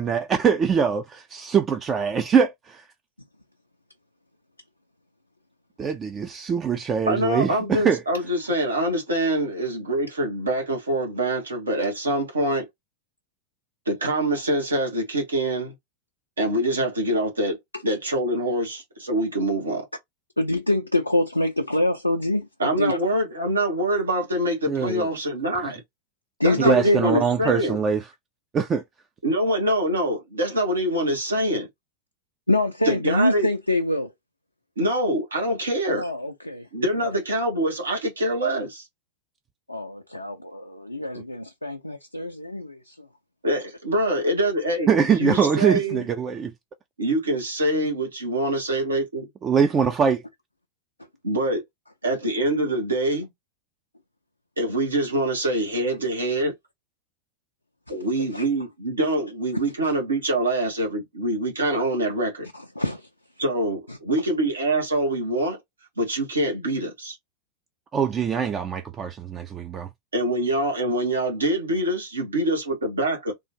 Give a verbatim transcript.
Yo, super trash. That nigga is super trash. I know, I'm just, I'm just saying, I understand it's great for back and forth banter, but at some point, the common sense has to kick in, and we just have to get off that, that trolling horse so we can move on. So do you think the Colts make the playoffs, O G? I'm not worried. I'm not worried about if they make the really? playoffs or not. That's You're not asking the wrong person, Leif. No one, no, no. That's not what anyone is saying. No, I'm saying, do you that, think they will? No, I don't care. Oh, okay. They're not the Cowboys, so I could care less. Oh, the Cowboys. You guys are getting spanked next Thursday anyway, so. Hey, bro, it doesn't. Hey, you Yo, say, this nigga Leif. You can say what you want to say, Leif. Leif want to fight. But at the end of the day, if we just want to say head to head, we we we don't we, we kind of beat y'all ass every we, we kind of own that record. So we can be ass all we want, but you can't beat us. Oh gee, I ain't got Michael Parsons next week, bro. And when y'all and when y'all did beat us, you beat us with the backup.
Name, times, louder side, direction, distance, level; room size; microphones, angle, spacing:
voice 1, 0.0-2.8 5.8-8.0 24.7-25.1 26.6-28.0 28.5-28.8 44.9-46.5 49.4-50.2 67.9-69.9, right 6 dB, 25° right, 0.4 m, -23 dB
voice 2, 7.0-12.7 13.9-15.7 16.4-17.6 17.8-19.8 22.6-25.8 26.4-27.8 29.2-31.7 32.8-33.5 34.8-36.1 36.7-38.9 43.4-46.0 47.0-49.3 51.2-51.6 52.0-53.3 54.6-56.5 57.9-62.4 63.4-65.6 66.0-67.2 70.1-73.3, right 1 dB, 75° right, 1.3 m, -25 dB
voice 3, 20.4-22.5 22.8-23.0 26.4-27.2 32.5-34.1 36.0-36.7 39.7-43.0 58.3-58.5 62.8-63.1 63.9-64.0, left 1 dB, 85° left, 0.4 m, -25 dB
3.4 x 2.4 x 2.8 m
figure-of-eight pair, 90°, 0 cm